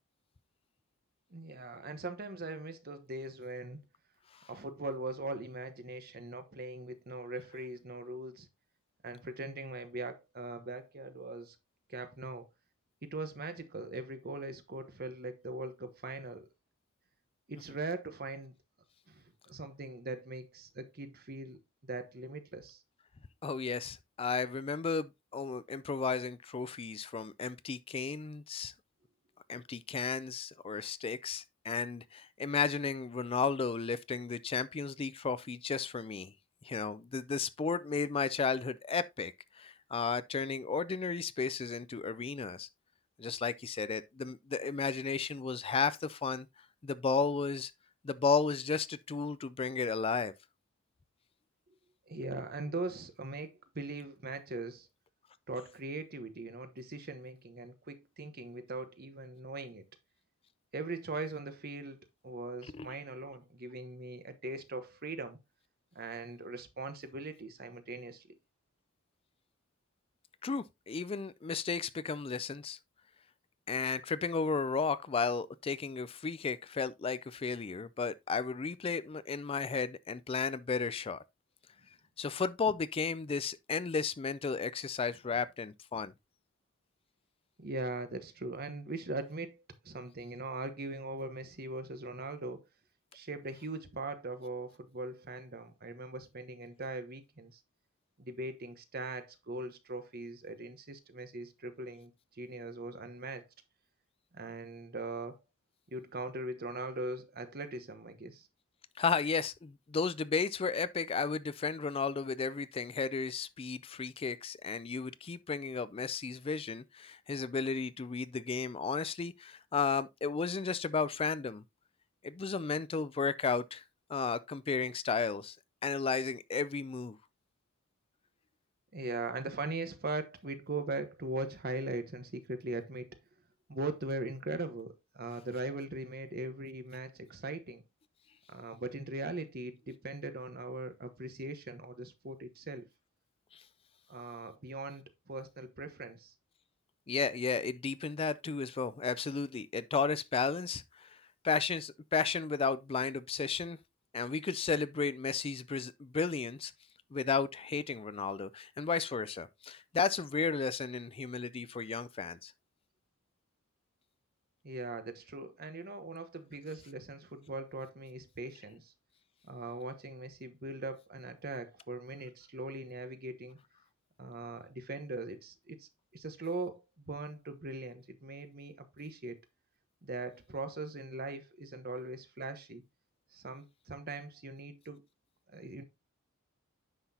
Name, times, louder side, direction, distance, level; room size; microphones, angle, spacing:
voice 1, 1.3-3.8 4.5-8.5 9.0-11.6 11.9-12.5 13.0-16.5 17.5-18.5 19.1-22.8 52.1-54.9 55.5-59.9 60.7-65.4 65.9-68.2 87.6-92.6 93.1-97.6 98.2-102.1 102.4-103.5 104.3-105.4 105.9-108.5 128.9-133.2 133.7-137.8 138.5-142.9 144.1-146.3 164.6-168.9 169.4-173.6 174.2-179.4 180.0-182.8 183.3-185.0 185.5-185.8, right 2 dB, 45° right, 1.1 m, -40 dB
voice 2, 23.4-28.7 29.5-36.3 36.6-42.7 43.2-46.5 46.8-47.7 48.0-50.3 62.7-62.9 70.4-72.8 73.7-81.2 82.2-86.1 109.0-121.6 122.2-123.8 124.1-125.6 125.8-127.2 143.5-143.6 147.1-151.2 151.4-153.8 154.1-156.7 157.1-162.5, left 5 dB, 25° left, 0.3 m, -33 dB
9.8 x 5.9 x 2.8 m
head